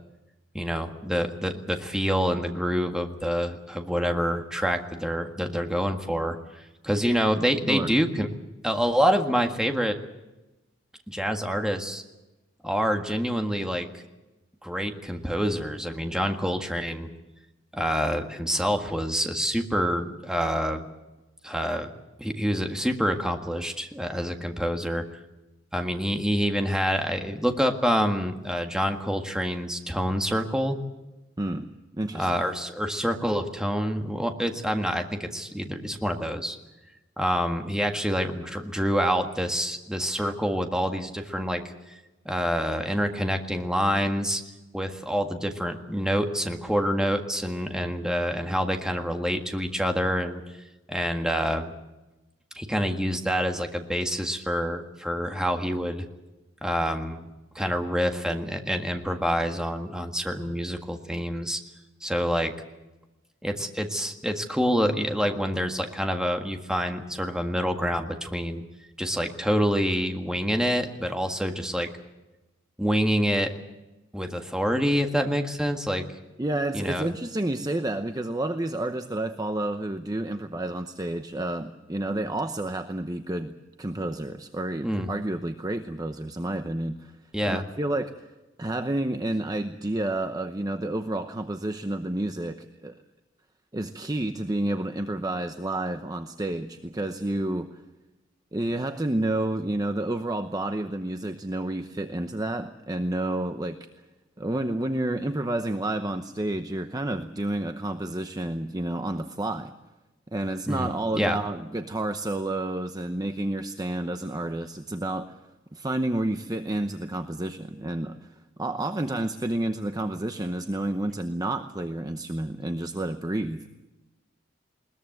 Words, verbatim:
you know, the the the feel and the groove of the of whatever track that they're that they're going for. Because you know they they Sure. do com a, a lot of my favorite jazz artists are genuinely like great composers. I mean, John Coltrane uh, himself was a super uh, uh, he, he was a super accomplished uh, as a composer. I mean, he he even had I look up um, uh, John Coltrane's tone circle Hmm. uh, Interesting. or or circle of tone. Well, it's I'm not. I think it's either it's one of those. Um, he actually like dr- drew out this this circle with all these different like uh, interconnecting lines with all the different notes and quarter notes and and uh, and how they kind of relate to each other and and uh, he kind of used that as like a basis for for how he would um, kind of riff and and improvise on on certain musical themes. So like it's it's it's cool like when there's like kind of a you find sort of a middle ground between just like totally winging it, but also just like winging it with authority, if that makes sense. Like, Yeah, it's you it's know, interesting you say that because a lot of these artists that I follow who do improvise on stage, uh, you know, they also happen to be good composers or mm, arguably great composers, in my opinion. And I yeah, feel like having an idea of, you know, the overall composition of the music uh, is key to being able to improvise live on stage because you you have to know, you know, the overall body of the music to know where you fit into that and know like when when you're improvising live on stage, you're kind of doing a composition, you know, on the fly. And it's not mm, all yeah, about guitar solos and making your stand as an artist. It's about finding where you fit into the composition. And o- oftentimes fitting into the composition is knowing when to not play your instrument and just let it breathe.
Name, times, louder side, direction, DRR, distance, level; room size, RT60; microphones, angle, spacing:
voice 1, 0.5-6.4 6.8-8.3 8.6-10.0 11.1-12.0 12.6-13.9 14.6-17.1 17.7-20.9 21.4-21.9 22.2-25.0 25.7-30.8 32.1-36.6 37.2-41.6 41.9-42.0 42.2-44.4 44.7-50.4 50.9-51.7 52.5-56.1 56.6-57.3 57.5-61.6 62.0-62.5 63.4-68.6 69.0-71.9 72.8-73.5 74.1-76.0 76.7-77.1 84.8-85.1 87.3-87.6 110.7-111.4, equal, 5° right, 4 dB, 1.7 m, -27 dB
voice 2, 31.4-31.7 32.0-32.4 76.4-83.5 83.8-87.1 87.5-88.3 88.6-92.9 93.7-97.8 98.5-103.8 104.4-109.7 110.3-115.4 115.7-118.3 118.6-123.7, right 1 dB, 20° right, 8 dB, 0.8 m, -30 dB
21.0 x 20.0 x 7.9 m, 1.1 s
head